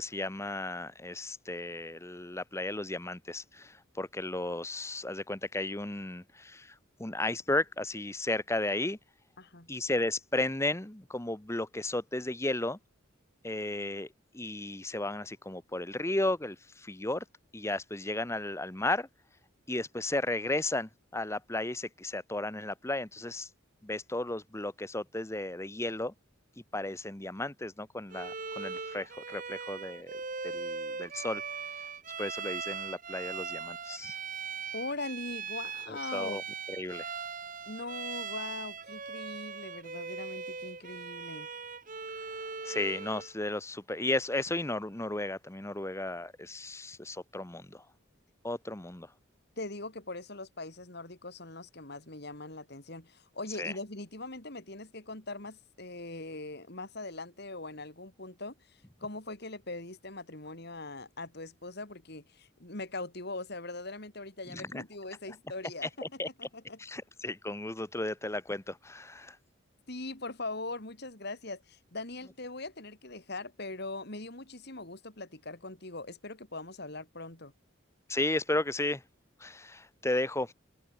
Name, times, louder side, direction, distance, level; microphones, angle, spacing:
voice 1, 0.0-9.0 9.7-12.8 13.4-14.1 14.3-17.2 17.5-19.1 19.7-23.5 23.8-26.1 26.7-30.2 30.4-31.4 31.7-31.9 32.2-34.2 35.9-36.4 36.7-37.1 42.6-47.8 48.4-49.1 53.6-53.7 64.5-64.8 65.8-66.3 66.8-69.4 78.1-79.0 79.4-80.5, left 2 dB, 15° left, 1.1 m, -34 dB
voice 2, 9.4-9.7 34.7-36.4 37.7-41.5 49.6-66.8 69.9-77.5, left 2 dB, 55° left, 3.4 m, -41 dB
Bowed string instrument, 28.1-43.3, right 5 dB, 40° right, 2.4 m, -40 dB
head